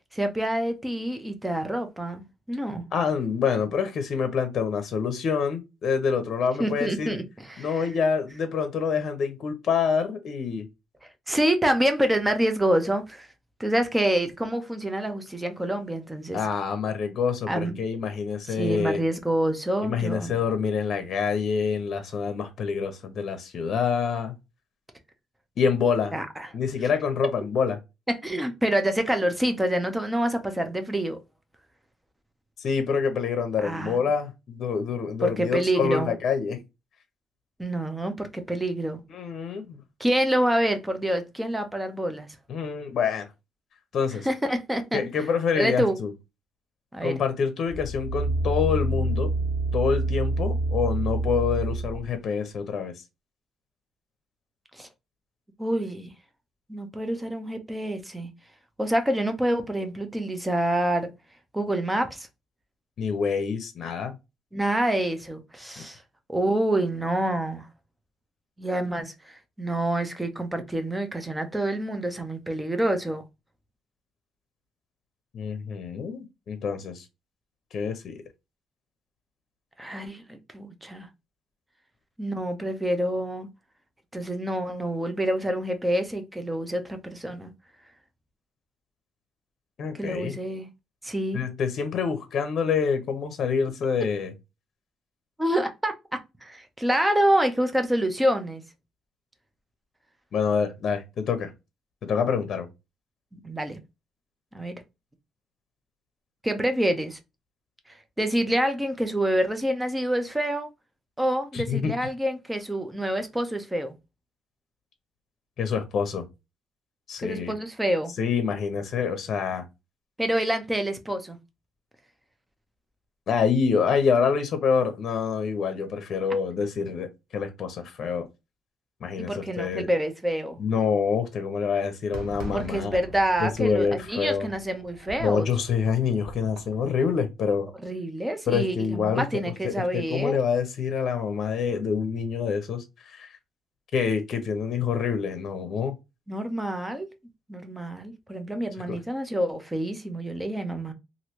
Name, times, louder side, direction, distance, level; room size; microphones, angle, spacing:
voice 1, 0.1-2.2 2.5-2.9 6.6-7.9 11.3-13.3 13.6-16.4 17.5-17.8 18.5-20.3 26.1-26.5 28.1-31.2 33.6-34.0 35.2-36.1 37.6-39.0 40.0-42.3 44.2-45.0 45.6-46.0 46.9-47.2 54.8-54.9 55.6-56.1 56.7-58.3 58.8-61.1 61.5-62.3 64.5-66.0 66.3-67.7 68.6-73.2 79.8-81.1 82.2-83.5 84.1-87.5 89.9-90.7 91.0-91.4 95.4-98.6 103.4-103.8 104.5-104.7 106.4-107.2 108.2-110.7 111.2-113.9 117.2-118.1 120.2-121.4 129.2-130.6 132.5-135.5 137.8-140.3 146.3-147.1 147.5-150.9, right 1 dB, 10° right, 0.6 m, -27 dB
voice 2, 2.9-7.1 7.6-10.7 16.3-19.0 19.8-24.3 25.6-26.1 26.5-27.8 32.6-36.6 39.1-39.8 42.5-43.3 43.9-44.3 44.9-46.1 47.0-49.3 49.7-52.9 63.0-64.2 75.3-77.0 77.7-78.2 89.8-90.4 91.3-94.3 100.3-101.5 102.0-102.7 111.5-112.0 115.6-116.3 117.1-117.5 118.2-119.6 123.3-128.2 129.0-129.9 130.6-133.0 133.4-134.5 135.2-137.7 138.5-143.4 143.9-145.9 148.9-149.0, left 6 dB, 55° left, 0.7 m, -26 dB
sound 1, 47.7-52.1 52.6-52.7, right 2 dB, 35° right, 1.9 m, -27 dB
Fireworks, 132.1-137.2, right 1 dB, 85° right, 1.0 m, -43 dB
3.1 x 2.6 x 2.9 m
cardioid pair, 130°, 0 cm